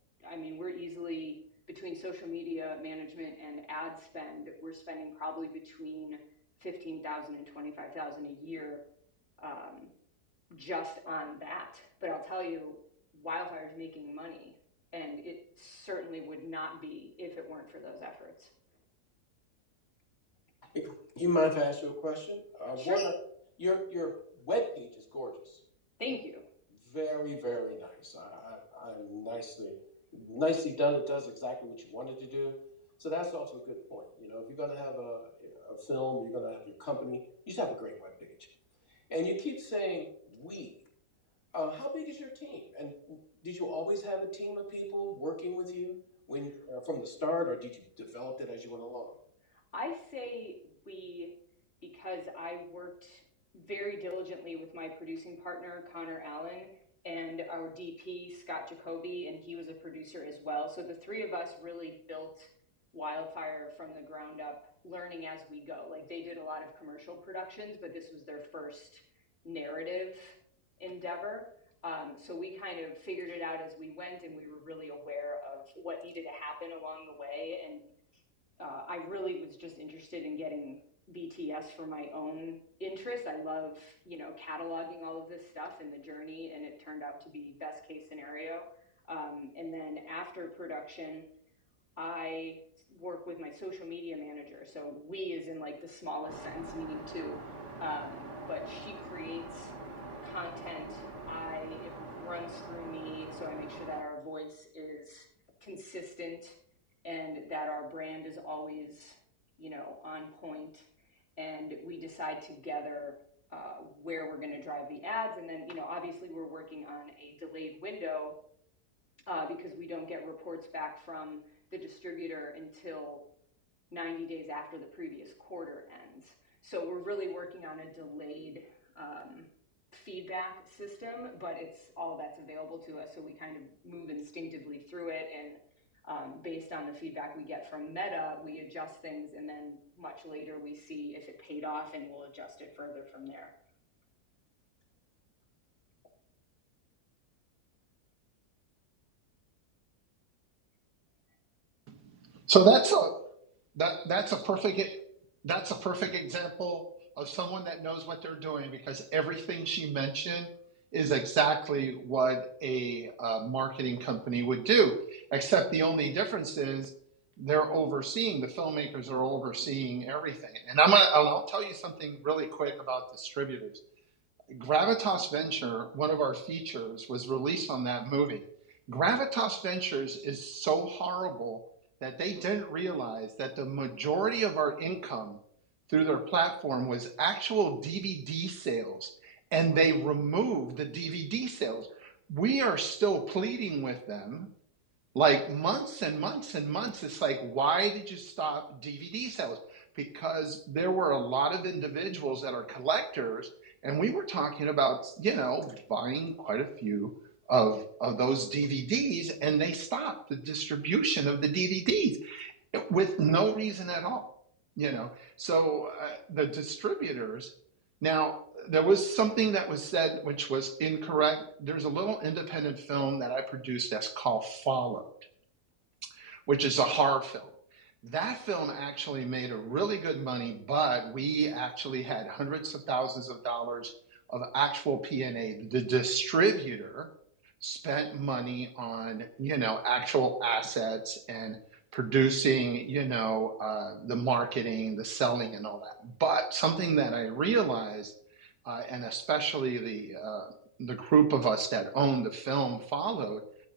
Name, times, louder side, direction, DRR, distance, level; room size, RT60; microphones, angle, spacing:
voice 1, 0.2-1.4 1.7-6.2 6.6-8.8 9.4-9.9 10.5-12.8 13.1-14.5 14.9-18.5 22.8-23.0 26.0-26.4 49.7-51.3 51.8-53.2 53.5-56.8 57.0-62.5 62.9-64.5 64.8-69.0 69.4-70.4 70.8-71.4 71.8-77.9 78.6-80.8 81.1-88.6 89.1-91.2 92.0-92.6 92.9-97.4 97.8-99.7 100.2-105.3 105.6-106.5 107.0-109.2 109.6-110.9 111.4-113.1 113.5-118.3 119.3-123.2 123.9-126.3 126.6-129.5 129.9-135.6 136.1-143.5, left 1 dB, 40° left, -2 dB, 3.3 m, -41 dB
voice 2, 20.7-23.1 23.6-24.1 24.4-25.6 26.8-29.7 30.1-32.5 33.0-37.2 37.5-38.3 38.9-40.7 41.5-46.0 46.3-49.1, left 1 dB, 55° left, 0 dB, 4.1 m, -35 dB
Aircraft, 96.3-104.0, right 2 dB, 45° right, 1.9 m, -44 dB
voice 3, 152.5-153.1 153.8-154.9 155.4-156.9 157.2-160.5 160.9-166.9 167.4-173.7 174.5-178.4 178.9-181.6 182.0-185.4 185.9-194.5 195.2-207.1 207.5-214.3 214.8-217.5 218.0-225.0 226.0-227.5 228.0-233.9 234.3-237.1 237.6-241.6 241.9-248.1 248.4-250.5 250.8-253.4, right 5 dB, 80° right, 6 dB, 1.9 m, -29 dB
17.5 x 14.0 x 2.8 m, 0.65 s
omnidirectional pair, 1.7 m